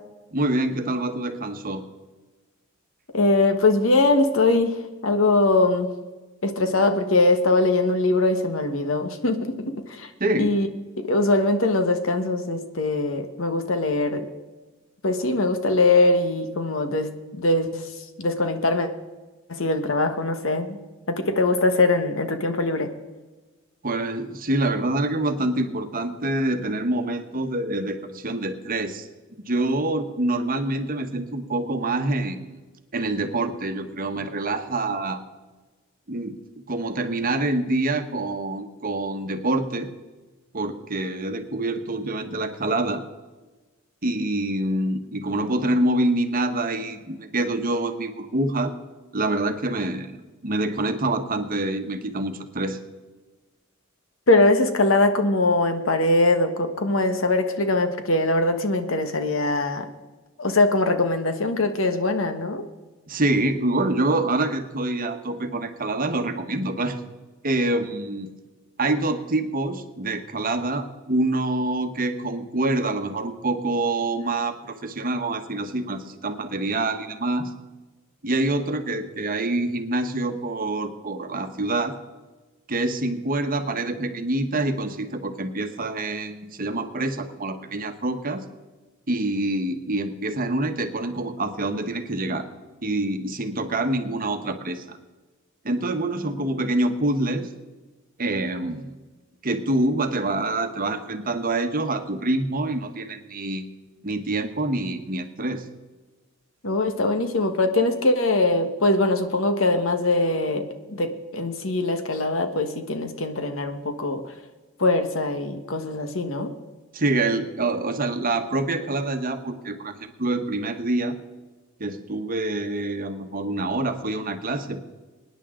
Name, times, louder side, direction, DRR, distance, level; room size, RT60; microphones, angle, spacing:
voice 1, 0.3-1.8 10.2-10.5 23.8-29.1 29.4-32.6 32.9-35.2 36.1-36.4 36.7-39.9 40.5-43.0 44.0-48.7 49.1-52.8 63.1-67.0 67.4-68.3 68.8-77.5 78.2-81.9 82.7-88.4 89.1-92.5 92.8-95.0 95.6-97.5 98.2-98.9 99.4-103.6 104.0-105.7 116.9-121.2 121.8-124.8, right 2 dB, 45° right, 7 dB, 1.2 m, -26 dB
voice 2, 3.1-5.9 6.4-10.1 10.4-10.7 11.0-14.3 15.0-17.9 18.2-18.9 19.5-20.8 21.1-22.9 54.3-59.9 60.4-62.7 106.6-114.3 114.8-116.5, left 2 dB, 80° left, 7 dB, 1.3 m, -22 dB
23.5 x 10.0 x 3.8 m, 1.2 s
head